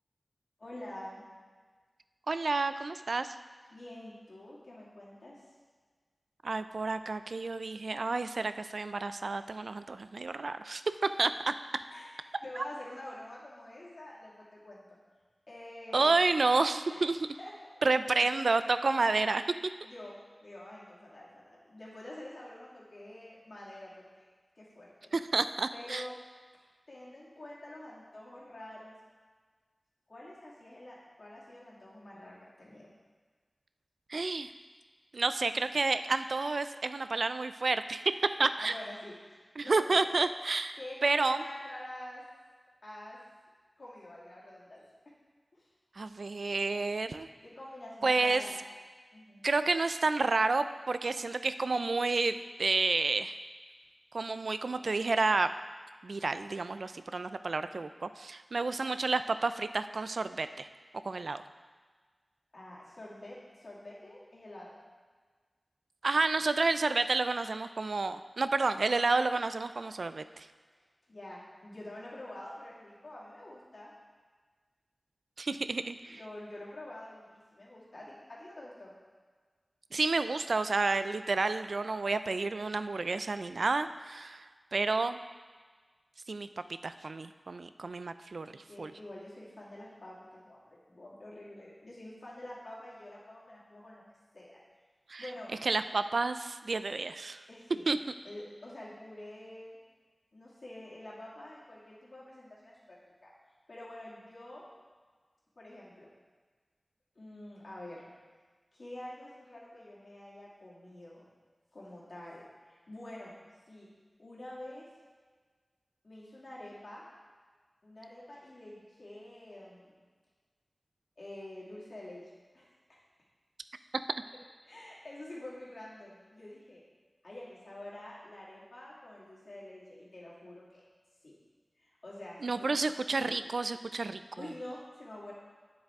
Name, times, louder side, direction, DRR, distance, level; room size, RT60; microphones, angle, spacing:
voice 1, 0.6-1.2 3.7-5.4 10.3-10.4 11.9-12.2 12.4-15.0 15.5-16.2 16.9-17.0 17.4-18.6 19.8-20.1 20.4-24.3 24.6-25.1 25.7-26.2 26.9-29.0 30.1-32.9 38.6-40.0 40.8-42.2 42.8-43.2 43.8-45.1 45.5-45.7 47.4-48.6 49.1-49.4 62.5-64.8 71.1-73.9 75.7-78.9 88.7-94.0 94.3-94.6 95.2-95.5 97.5-97.9 98.2-99.8 100.3-103.3 103.7-104.7 105.6-106.1 107.2-108.1 108.7-111.2 111.7-113.3 113.7-113.9 114.2-114.9 116.0-117.0 117.8-120.0 121.2-122.2 122.5-122.7 124.3-126.8 127.2-130.8 131.2-131.3 131.8-132.8 133.2-133.4 134.3-135.3, left 1 dB, 65° left, -6 dB, 2.4 m, -47 dB
voice 2, 2.3-3.4 6.4-10.8 11.2-11.5 15.9-17.2 17.8-19.4 25.1-26.0 34.1-34.5 35.1-38.1 38.4-38.7 39.6-41.4 46.0-47.3 48.0-48.4 49.4-53.3 54.1-55.5 56.0-60.7 61.0-61.4 66.0-70.5 75.4-76.2 79.9-85.2 86.3-86.5 86.8-88.9 95.1-95.2 95.6-97.4 97.9-98.0 132.4-134.5, right 3 dB, 75° right, 11 dB, 0.3 m, -30 dB
9.0 x 7.3 x 3.5 m, 1.5 s
wide cardioid pair, 75°, 0 cm